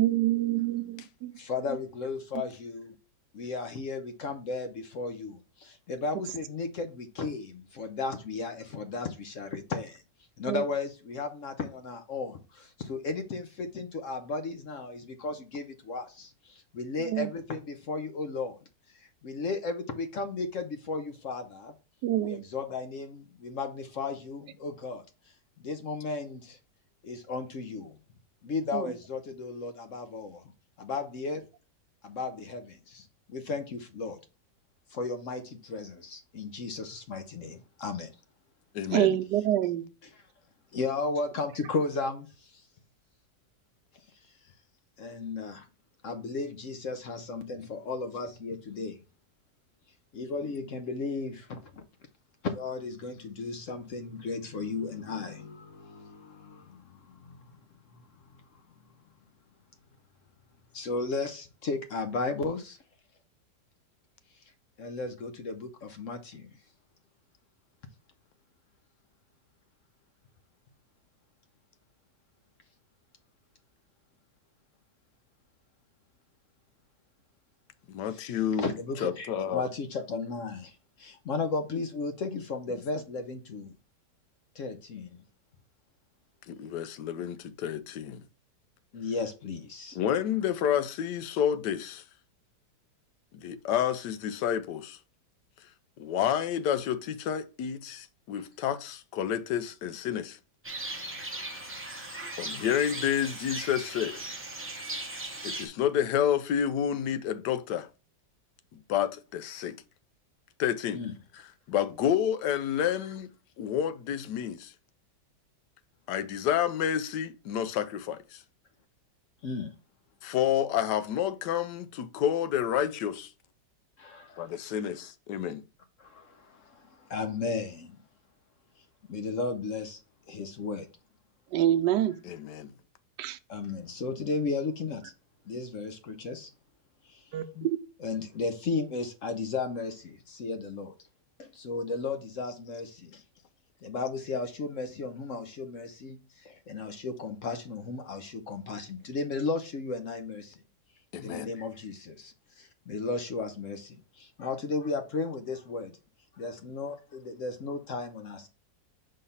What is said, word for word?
Father, we glorify you. We are here, we come bare before you. The Bible says, naked we came, for that we are, and for that we shall return. In other words, we have nothing on our own. So anything fitting to our bodies now is because you gave it to us. We lay everything before you, O Lord. We lay everything, we come naked before you, Father. We exalt thy name, we magnify you, O God. This moment is unto you. Be thou exalted, O Lord, above all, above the earth, above the heavens. We thank you, Lord, for your mighty presence. In Jesus' mighty name. Amen. Amen. Amen. Yeah, welcome to Crozam. And uh, I believe Jesus has something for all of us here today. If only you can believe God is going to do something great for you and I. So let's take our Bibles and let's go to the book of Matthew. Matthew chapter Matthew chapter nine. Man of God, please, we'll take it from the verse eleven to thirteen. Verse eleven to thirteen. Yes, please. When the Pharisees saw this, they asked his disciples, "Why does your teacher eat with tax collectors and sinners?" On hearing this, Jesus said, "It is not the healthy who need a doctor, but the sick." thirteen. Mm. But go and learn what this means. I desire mercy, not sacrifice. Mm. For I have not come to call the righteous, but the sinners. Amen. Amen. May the Lord bless his word. Amen. Amen. Amen. So today we are looking at these very scriptures. And the theme is, I desire mercy, saith the Lord. So the Lord desires mercy. The Bible says, I'll show mercy on whom I'll show mercy, and I'll show compassion on whom I'll show compassion. Today, may the Lord show you and I mercy. Amen. In the name of Jesus. May the Lord show us mercy. Now, today we are praying with this word. There's no, there's no time on us.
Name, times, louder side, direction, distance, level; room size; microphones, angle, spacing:
voice 1, 0.0-1.3 10.5-10.6 17.0-17.3 22.0-22.4 28.7-28.8 38.9-39.9 131.5-132.2 133.2-133.4 137.3-137.8, right 13 dB, 80° right, 1.2 m, -26 dB
voice 2, 1.4-2.9 3.4-5.3 5.9-7.4 7.8-9.8 10.4-12.3 12.9-16.0 16.8-17.6 17.9-18.5 19.2-21.7 22.2-23.2 23.4-25.0 25.6-26.4 27.1-27.9 28.4-30.3 30.8-31.4 32.1-32.6 33.3-34.2 35.0-35.4 35.7-38.1 40.7-42.2 45.0-45.6 46.0-48.9 50.2-51.6 52.6-55.5 60.8-62.7 64.8-65.7 66.0-66.2 78.6-80.6 81.3-83.7 84.6-85.1 88.9-89.9 110.9-111.1 119.4-119.7 127.1-127.9 129.1-130.0 130.3-130.8 133.5-135.0 135.5-136.5 138.0-139.9 140.4-140.9 141.6-142.9 143.8-146.2 146.7-150.4 151.2-151.9 152.9-153.8 154.4-155.9 156.4-156.9 157.2-158.5, left 4 dB, 60° left, 0.9 m, -34 dB
voice 3, 38.7-39.2 77.9-79.7 86.4-88.2 89.9-92.1 93.3-95.0 95.6-100.4 102.4-104.2 105.4-107.9 108.7-109.8 110.6-111.0 111.3-113.3 113.6-114.7 116.1-118.4 120.2-123.3 124.4-125.6 132.2-132.7 137.5-137.7 151.1-151.5, left 9 dB, 75° left, 1.2 m, -30 dB
sound 1, 100.6-105.7, right 2 dB, 15° right, 0.5 m, -38 dB
5.6 x 3.3 x 5.4 m
omnidirectional pair, 1.9 m